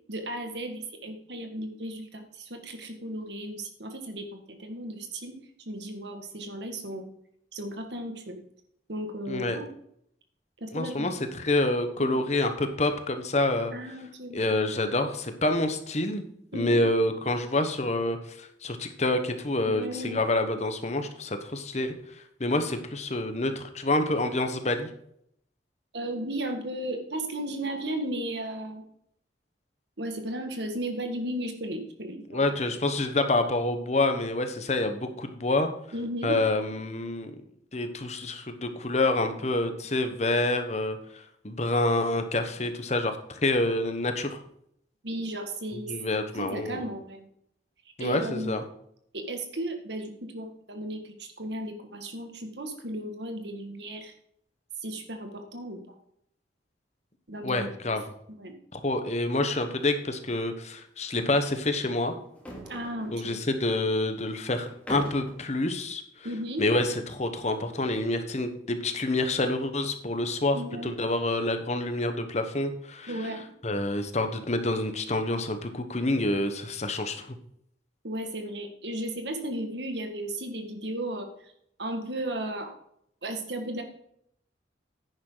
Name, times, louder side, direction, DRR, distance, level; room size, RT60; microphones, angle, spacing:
voice 1, 0.1-5.4 5.7-7.0 7.5-8.4 8.9-9.7 10.6-11.1 12.0-12.3 13.7-14.6 16.5-16.9 19.6-20.2 25.9-28.9 30.0-32.5 35.9-36.4 45.0-45.9 46.3-47.3 48.0-48.5 49.1-54.1 54.8-55.8 57.3-57.9 58.3-58.5 62.7-63.4 66.2-66.6 70.5-70.9 73.1-73.5 78.0-81.5 81.8-82.7 83.2-83.8, right 1 dB, 75° right, 4 dB, 2.0 m, -35 dB
voice 2, 9.3-9.6 10.7-13.7 14.3-16.2 16.5-21.9 22.4-24.9 32.3-35.7 36.2-37.3 37.7-43.2 43.4-44.4 45.7-46.8 48.0-48.6 57.4-58.0 58.7-62.1 63.1-66.0 66.6-70.6 70.8-73.1 73.6-77.4, left 2 dB, 40° left, 7 dB, 1.2 m, -27 dB
sound 1, 59.8-60.0 60.3-60.4 62.3-63.4 64.7-65.4, equal, 10° left, 2.9 m, -42 dB
11.0 x 9.5 x 4.0 m, 0.71 s
head